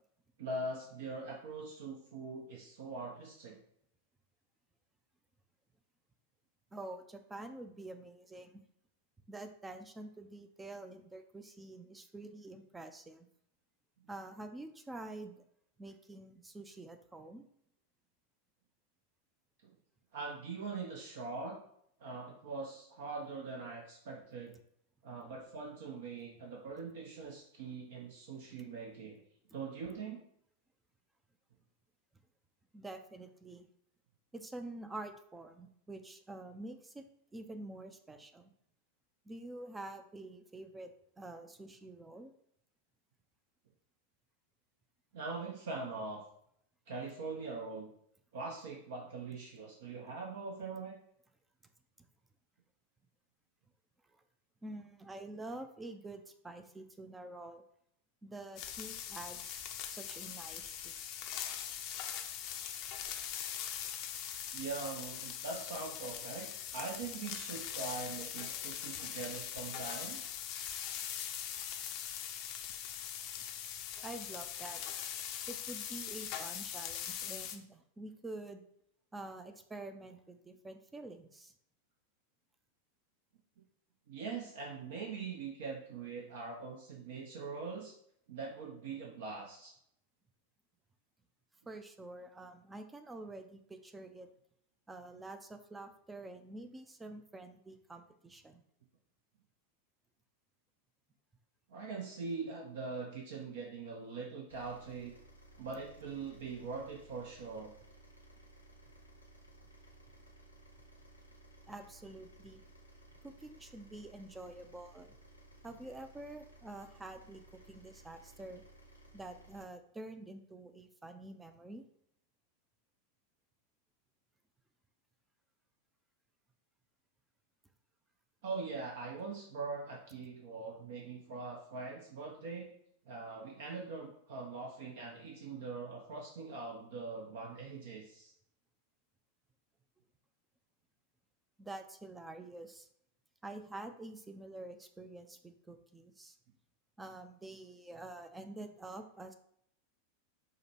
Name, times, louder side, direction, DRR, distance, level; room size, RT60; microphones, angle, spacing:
voice 1, 0.4-3.6 19.6-19.7 20.1-21.6 22.0-24.6 25.0-29.2 29.5-30.2 45.1-46.2 46.9-47.9 48.3-51.0 64.5-70.2 83.6-83.7 84.1-87.9 88.3-89.7 101.7-105.1 105.6-107.7 128.4-132.7 133.1-138.3, right 4 dB, 55° right, 1 dB, 0.6 m, -42 dB
voice 2, 6.7-8.5 9.3-13.3 14.1-15.4 15.8-17.5 32.7-33.7 34.3-37.0 37.3-38.5 39.3-40.9 41.2-42.3 52.0-52.1 54.1-54.2 54.6-57.6 58.2-59.6 59.9-60.9 74.0-74.8 75.5-78.6 79.1-81.5 91.7-94.3 94.9-98.6 111.7-112.6 113.2-115.2 115.6-117.4 117.7-118.6 119.1-121.8 141.6-142.9 143.4-146.4 147.0-149.3, right 2 dB, 10° right, 7 dB, 0.4 m, -47 dB
sound 1, 58.6-77.6, left 9 dB, 40° left, 0.5 m, -41 dB
sound 2, 104.5-119.6, right 2 dB, 85° left, 0.8 m, -59 dB
4.8 x 2.1 x 4.4 m, 0.70 s
figure-of-eight pair, 90°, 0 cm